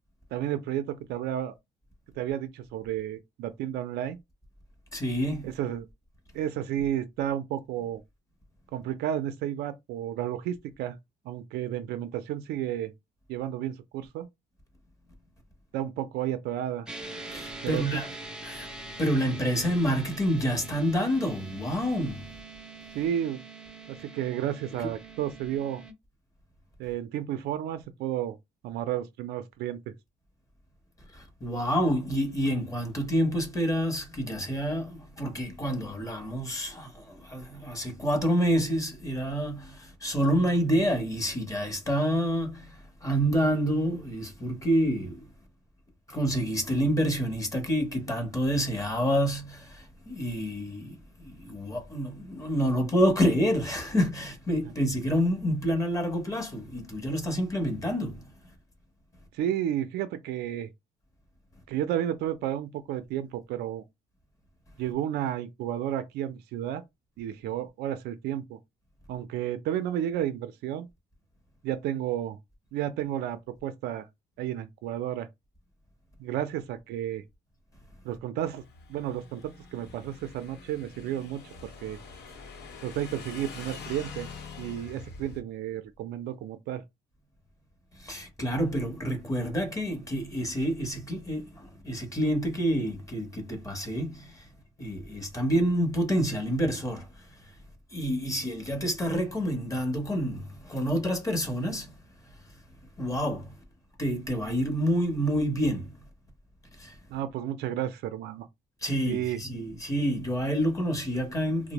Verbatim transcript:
También el proyecto que te había, que te había dicho sobre la tienda online, Sí, esa, esa sí está un poco complicada en este I V A T por la logística, aunque la implementación sigue llevando bien su curso, está un poco ahí atorada, pero pero la, pero la empresa de marketing ya está andando. ¡Wow! sí, así que gracias a que todo se dio en tiempo y forma, se pudo amarrar los primeros clientes. Wow, ¿Y, y en cuánto tiempo esperas que ya sea? Porque cuando hablamos a- hace cuatro meses era solo una idea y si ya está andando es porque conseguiste el inversionista que, que tanto deseabas y, y guau, no, no- no lo puedo creer. Me- Pensé que era un, un plan a largo plazo y tú ya lo estás implementando. Sí, fíjate que, que yo también le tuve para un poco de tiempo, pero llegó una incubadora aquí a mi ciudad y dije, "Oh, ahora es el tiempo. Aunque todavía no me llega la inversión, ya tengo, ya tengo la propuesta ahí en la incubadora. Gracias a que los contactos, bueno, los contactos que me pasaste esa noche me sirvieron mucho porque pues ahí conseguí el primer cliente y ese cliente me recomendó como tal. Claro, pero recuerda que, que ese, ese, cli- eh, ese cliente que, que- que te pasé eh, es también un potencial inversor. Y, y si él ya te está recomendando con, con otras personas, wow, te, te va a ir muy, muy bien. Ah, pues muchas gracias, hermano. Sí, sí, Y sí, sí, yo a él lo conocí acá en,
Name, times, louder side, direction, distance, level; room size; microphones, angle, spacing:
voice 1, 0.3-1.5 2.1-4.2 5.4-5.9 6.3-8.0 8.7-11.0 11.3-12.9 13.3-14.3 15.7-16.9 17.6-18.0 22.9-23.4 23.9-25.8 26.8-28.4 28.6-29.9 54.6-54.7 59.3-60.7 61.7-63.8 64.8-66.8 67.2-68.6 69.1-70.9 71.6-72.4 72.7-74.1 74.4-75.3 76.2-77.2 78.0-78.6 78.9-82.0 82.8-84.3 84.6-86.8 107.1-108.5 109.1-109.4, right 11 dB, 75° right, 0.4 m, -32 dB
voice 2, 4.9-5.5 17.3-18.1 18.4-18.7 19.0-22.3 24.8-24.9 31.1-45.3 46.1-58.2 88.0-94.5 94.8-97.5 97.9-102.0 103.0-103.6 104.0-105.9 106.8-107.0 108.8-111.7, equal, 20° left, 0.8 m, -28 dB
sound 1, 16.9-25.9, right 3 dB, 5° right, 0.4 m, -43 dB
Motorcycle / Engine, 78.4-85.4, left 4 dB, 80° left, 0.9 m, -45 dB
2.5 x 2.0 x 2.9 m
cardioid pair, 110°, 17 cm